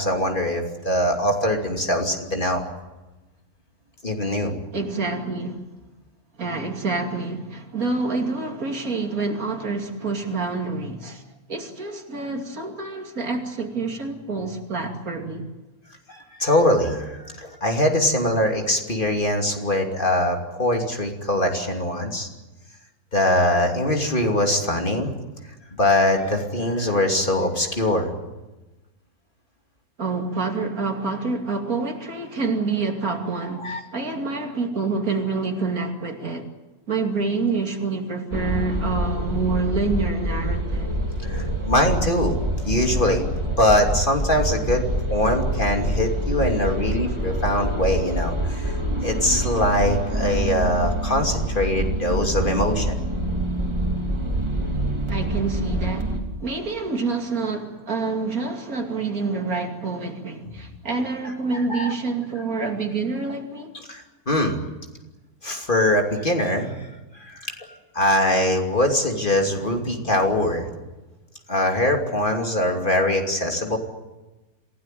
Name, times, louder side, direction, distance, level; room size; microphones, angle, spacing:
voice 1, 0.0-2.6 4.0-4.6 16.1-22.3 23.1-25.1 25.8-28.1 33.6-33.8 41.2-42.3 42.6-43.2 43.6-44.8 45.1-48.8 49.0-53.0 61.5-61.9 63.9-64.6 65.4-66.7 67.1-67.6 67.9-70.7 71.5-73.8, left 1 dB, 35° left, 3.0 m, -22 dB
voice 2, 4.7-5.6 6.4-11.2 11.5-15.5 30.0-36.5 36.9-40.9 47.1-47.2 55.1-56.1 56.4-63.7, right 3 dB, 70° right, 3.0 m, -27 dB
sound 1, 38.3-56.2, right 1 dB, 20° right, 3.3 m, -26 dB
27.0 x 17.0 x 9.2 m
omnidirectional pair, 1.6 m